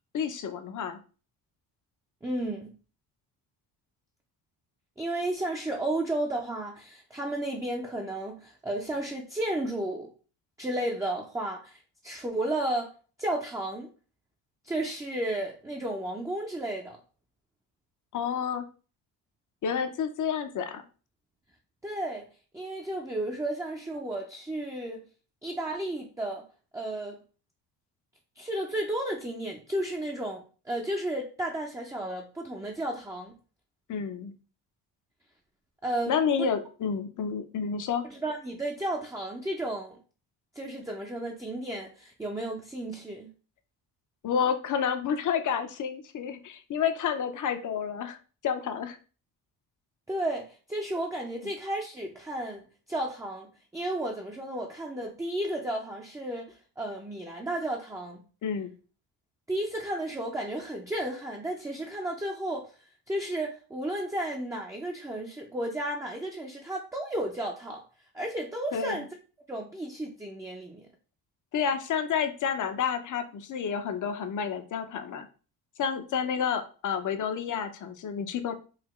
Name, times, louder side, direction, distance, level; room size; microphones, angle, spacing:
voice 1, 0.1-1.0 18.1-18.6 19.6-20.8 33.9-34.3 36.1-38.0 44.2-48.2 48.4-49.0 58.4-58.7 68.7-69.0 71.5-75.3 75.8-78.5, left 7 dB, 45° left, 0.6 m, -30 dB
voice 2, 2.2-2.7 5.0-10.1 10.6-13.9 14.6-17.0 21.8-22.3 22.5-25.1 25.4-26.4 26.7-27.2 28.4-33.4 35.8-36.5 38.0-40.0 40.6-43.3 50.1-58.2 59.5-62.8 63.1-67.8 68.1-69.1 69.5-70.9, right 1 dB, 10° right, 0.5 m, -33 dB
4.0 x 2.2 x 3.1 m
supercardioid pair, 75°, 43 cm